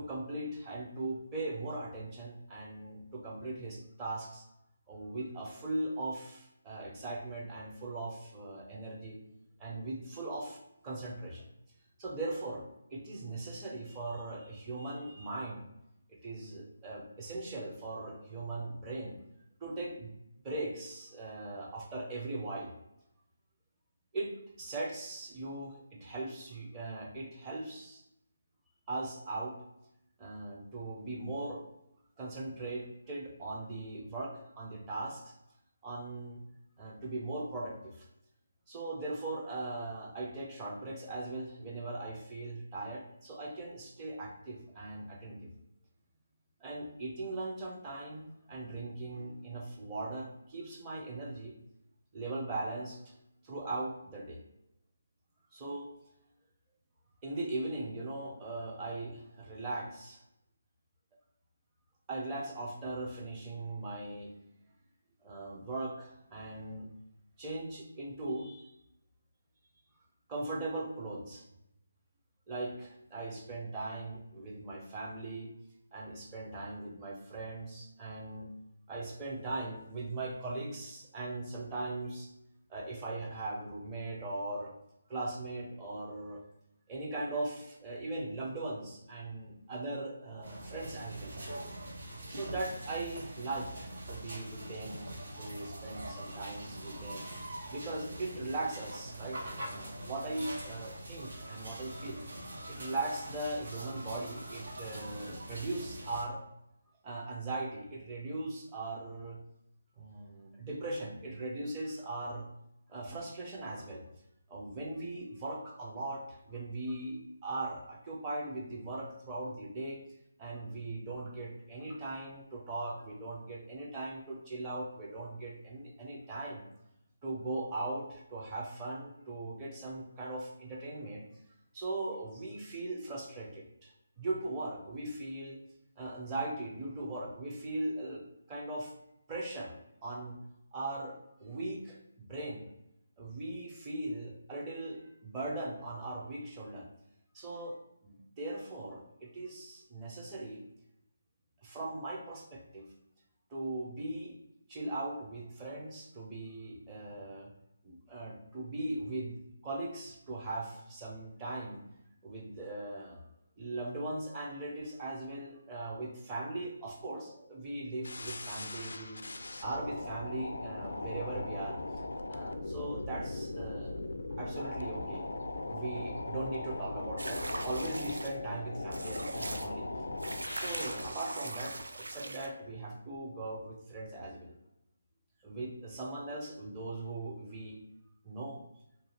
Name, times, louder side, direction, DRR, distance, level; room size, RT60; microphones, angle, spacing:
voice 1, 0.0-4.5 4.9-9.2 9.6-11.5 12.0-12.6 12.9-15.7 16.2-19.2 19.6-20.1 20.4-22.7 24.1-24.3 24.6-28.0 28.9-29.6 30.2-31.6 32.2-35.3 35.8-36.4 36.8-38.1 38.7-45.5 46.6-51.5 52.1-53.0 53.4-54.4 55.5-55.9 57.2-60.2 62.1-64.3 65.2-66.9 67.4-68.7 70.3-71.4 72.5-75.5 75.9-78.5 78.9-82.3 82.7-84.7 85.1-86.4 86.9-91.3 92.3-95.0 95.4-97.2 97.7-102.2 102.6-106.4 107.0-109.4 110.0-112.5 112.9-114.0 114.5-120.0 120.4-126.7 127.2-131.2 131.7-133.9 134.2-135.6 136.0-138.2 138.5-138.9 139.3-140.4 140.7-142.0 142.3-142.7 143.2-146.9 147.3-150.6 151.6-152.9 153.5-154.4 154.7-157.5 157.8-159.4 159.6-161.8 162.2-163.2 163.6-169.2 169.6-171.8 172.3-174.0 174.4-175.3 175.6-179.8 180.6-184.5 185.4-187.8 188.2-188.6, right 2 dB, 20° right, -3 dB, 0.7 m, -39 dB
sound 1, 90.4-106.2, right 1 dB, 60° right, 1.4 m, -44 dB
sound 2, 168.0-181.2, left 2 dB, 80° left, 0.3 m, -39 dB
sound 3, 177.2-178.3 178.9-179.7 180.2-182.5, right 2 dB, 85° right, 0.4 m, -40 dB
2.7 x 2.3 x 3.1 m, 0.82 s
figure-of-eight pair, 160°, 0 cm